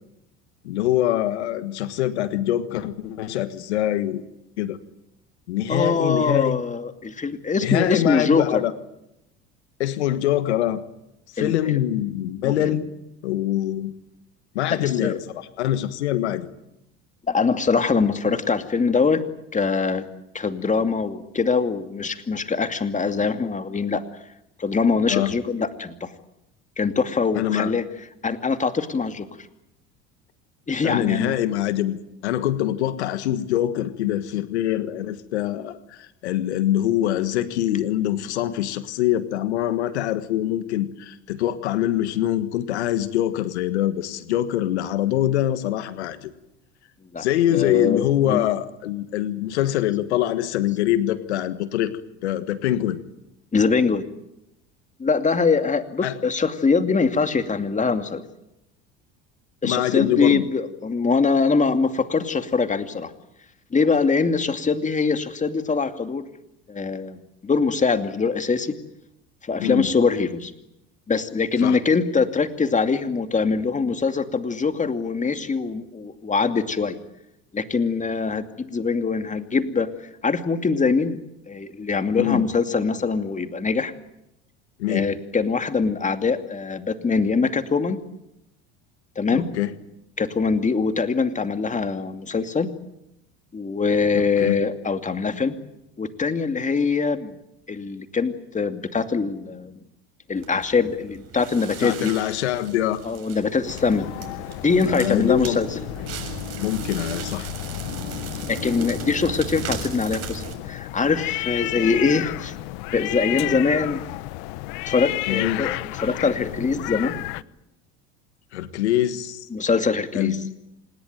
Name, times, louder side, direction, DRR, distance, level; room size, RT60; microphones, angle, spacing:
voice 1, 0.6-4.2 4.6-4.8 5.5-6.6 7.6-8.7 9.8-10.8 11.3-12.9 13.2-13.9 14.5-16.5 25.1-25.3 27.3-27.8 30.8-46.3 47.2-51.9 52.2-53.0 56.0-56.2 59.6-60.5 69.6-69.9 71.6-71.8 82.2-82.4 84.8-85.1 89.3-89.7 94.1-94.6 101.8-103.0 104.9-105.6 106.6-107.5 115.3-115.6 118.5-119.5 120.1-120.5, left 12 dB, 90° left, 12 dB, 1.5 m, -24 dB
voice 2, 5.7-8.6 11.4-11.8 12.4-12.8 14.7-15.2 17.3-19.2 19.5-20.1 20.3-24.0 24.6-26.1 26.8-29.3 30.7-31.4 47.1-48.4 53.5-54.0 55.0-58.2 59.6-63.1 63.7-66.2 66.7-68.7 69.4-70.5 71.1-77.0 77.5-79.9 80.2-81.2 81.5-83.9 84.9-88.0 89.2-89.4 90.2-92.7 93.5-95.5 96.0-97.3 97.7-99.7 100.3-102.1 103.0-104.1 104.6-105.9 108.5-112.5 112.9-114.0 114.9-117.2 119.5-120.4, left 4 dB, 20° left, 8 dB, 2.5 m, -23 dB
Crackle, 100.4-110.5, right 7 dB, 50° right, 7.0 m, -37 dB
sound 1, 103.6-117.4, left 20 dB, 70° left, 0.9 m, -32 dB
27.5 x 19.5 x 9.2 m, 0.87 s
hypercardioid pair, 85°, 33 cm